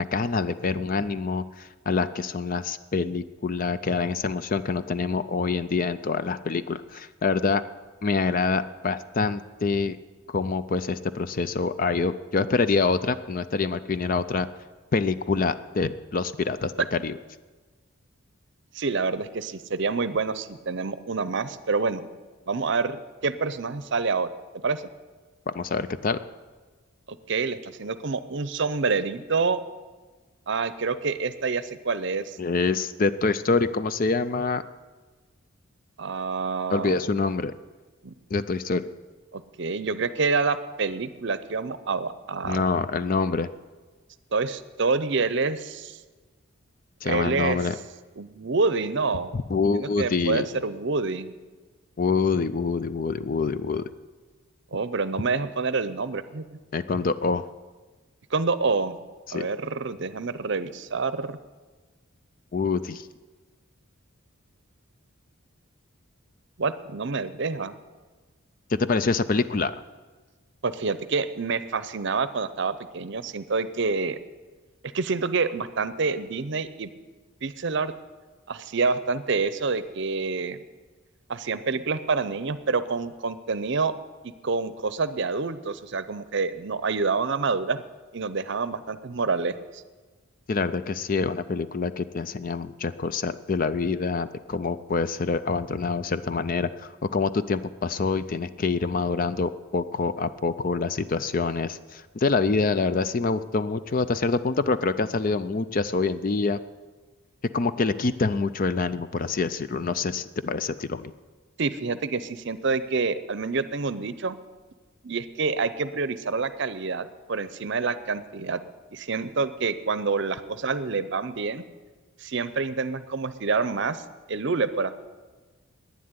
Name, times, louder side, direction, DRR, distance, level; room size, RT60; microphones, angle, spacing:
voice 1, 0.0-7.6 8.0-10.0 10.3-14.5 14.9-17.2 25.5-26.2 32.4-34.6 36.7-37.5 38.3-38.9 42.4-43.5 47.0-47.8 49.3-50.5 52.0-53.8 56.7-57.4 59.3-59.5 62.5-63.1 68.7-69.7 90.5-106.6 107.5-111.1, left 4 dB, 40° left, 13 dB, 0.4 m, -26 dB
voice 2, 18.7-22.0 22.5-24.3 24.6-24.9 27.3-29.6 30.5-32.4 36.0-37.0 38.0-38.1 39.3-42.6 44.3-46.0 47.0-47.6 48.2-49.3 49.7-51.3 54.7-56.4 58.3-59.0 59.3-61.4 66.6-67.7 70.6-74.2 74.9-76.9 77.4-77.9 78.5-80.6 81.3-83.9 84.4-87.8 88.1-89.8 111.6-114.4 115.0-118.6 118.9-121.6 122.2-124.0 124.3-124.9, right 4 dB, 55° right, 14 dB, 0.7 m, -27 dB
11.5 x 9.6 x 9.6 m, 1.3 s
head